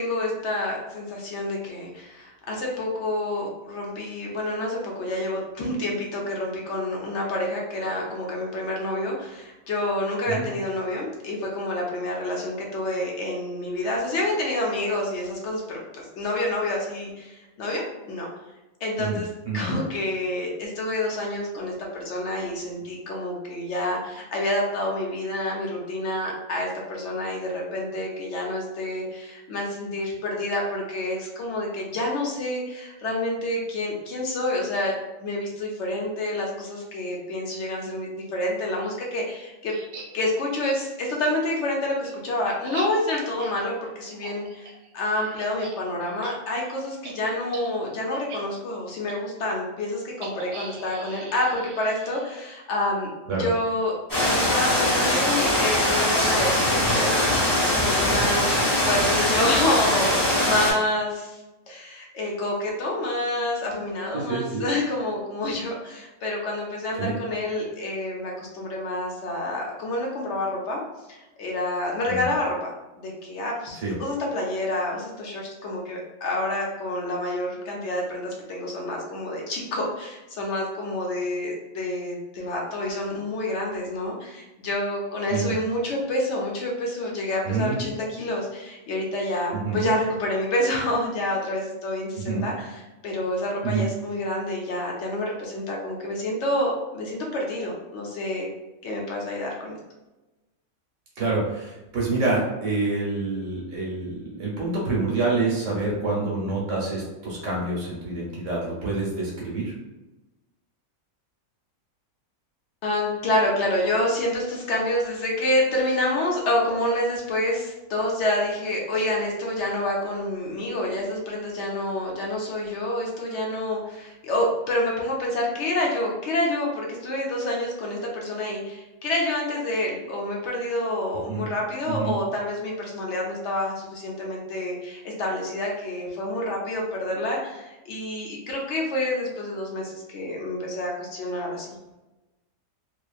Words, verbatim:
Tengo esta sensación de que hace poco rompí, bueno, no hace poco, ya llevo un tiempito que rompí con una pareja que era como que mi primer novio. Yo nunca había Ujú, tenido novio y fue como la primera relación que tuve en mi vida. O sea, sí había tenido amigos y esas cosas, pero pues novio, novio, así, novio, no. ujú, Entonces, como mm, que estuve dos años con esta persona y sentí como que ya había adaptado mi vida, mi rutina a esta persona y de repente que ya no esté me hace sentir perdida porque es como de que ya no sé realmente quién quién soy, o sea, me he visto diferente, las cosas que pienso llegan a ser muy diferentes, la música que que que escucho es es totalmente diferente a lo que escuchaba. No es del todo malo, porque si bien ha ampliado mi panorama, hay cosas que ya no ya no reconozco si me gustan, piezas que compré cuando estaba con él. Ah, porque para esto, am, claro, yo estaba también, eh, tuve un tema de adicción con una pareja yo más, eh, coqueto, más afeminado, sí, sí, más sí, como como yo, pero cuando empecé a andar sí, con él, eh, me acostumbré más a como él me compraba ropa, era me mm, regalaba ropa, de que: "Ah, pues, sí, usa esta playera, usa estos shorts", como que ahora con la mayor cantidad de prendas que tengo son más como de chico, son más como de de de vato y son muy grandes, ¿no? Yo con él subí ujú, mucho de peso, mucho de peso, llegué a pesar mm, ochenta kilos y ahorita ya, pues, ujú, ya recuperé mi peso, ya otra vez estoy en ujú, sesenta, pero esa ropa ya ujú. es muy grande y ya ya no me representa, como que me siento me siento perdido, no sé qué me puedas ayudar con esto. Claro, pues mira, el el el punto primordial es saber cuándo notas estos cambios en tu identidad, ¿lo puedes describir? Ah, claro, claro, yo siento estos cambios desde que terminamos, o como un mes después, dos, ya dije: "Oigan, esto ya no va conmigo, ya esas prendas ya no ya no soy yo, esto ya no", o pero me pongo a pensar, ¿qué era yo? ¿Qué era yo? Porque estuve dos años con esta persona y, ¿qué era yo antes de él? ¿O me he perdido muy Ujú, rápido, ujú, o tal vez mi personalidad no estaba suficientemente establecida, que fue muy rápido perderla? Y y creo que fue después de dos meses que me empecé a cuestionar así.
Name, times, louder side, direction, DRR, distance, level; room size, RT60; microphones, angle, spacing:
voice 1, 0.0-18.3 18.8-34.9 35.2-39.7 40.1-53.1 53.4-60.2 60.4-61.4 61.7-70.8 71.1-98.5 98.8-99.7 112.8-141.7, left 1 dB, 65° left, -1 dB, 0.8 m, -28 dB
voice 2, 19.0-19.7 53.3-53.5 64.1-64.6 67.0-67.1 72.1-72.2 73.8-73.9 85.3-85.5 87.4-87.8 89.5-89.9 92.2-92.5 93.6-93.9 101.2-109.7 131.3-131.5 131.9-132.2, right 3 dB, 60° right, -4 dB, 1.1 m, -27 dB
sound 1, 39.7-40.1 40.6-40.8 41.2-41.3 41.7-45.8 46.1-46.3 46.6-46.7 47.0-47.1 47.5-47.7 48.1-48.4 49.1-49.2 50.2-52.6, right 4 dB, 85° right, 1.0 m, -41 dB
sound 2, 54.1-60.7, left 1 dB, 20° left, 0.7 m, -22 dB
2.7 x 2.4 x 2.3 m, 1.1 s
omnidirectional pair, 1.5 m